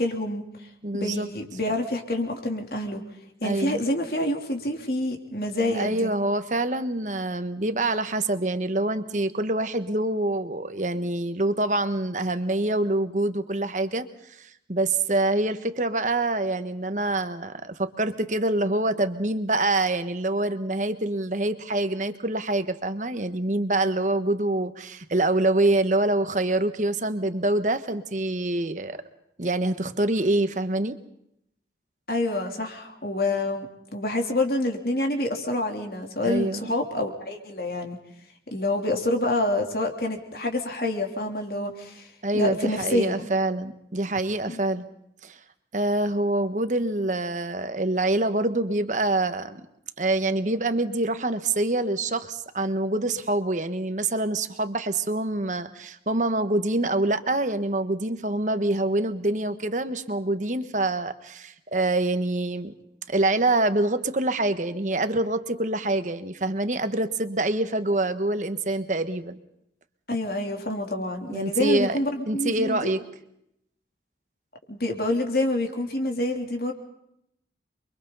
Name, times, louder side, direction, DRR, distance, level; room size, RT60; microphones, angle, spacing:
voice 1, 0.0-0.7 0.9-3.0 3.4-6.1 32.1-38.0 38.5-42.1 42.3-43.3 44.5-44.6 70.1-72.8 74.7-76.7, left 1 dB, 60° left, 3 dB, 3.2 m, -27 dB
voice 2, 0.8-1.3 3.4-3.9 5.7-14.1 14.4-29.0 29.4-31.0 36.2-36.6 42.2-44.8 45.2-45.4 45.7-49.6 50.0-62.7 63.1-69.4 71.3-72.0 72.3-73.0, right 2 dB, 45° right, 9 dB, 1.4 m, -25 dB
29.0 x 24.0 x 4.1 m, 0.77 s
head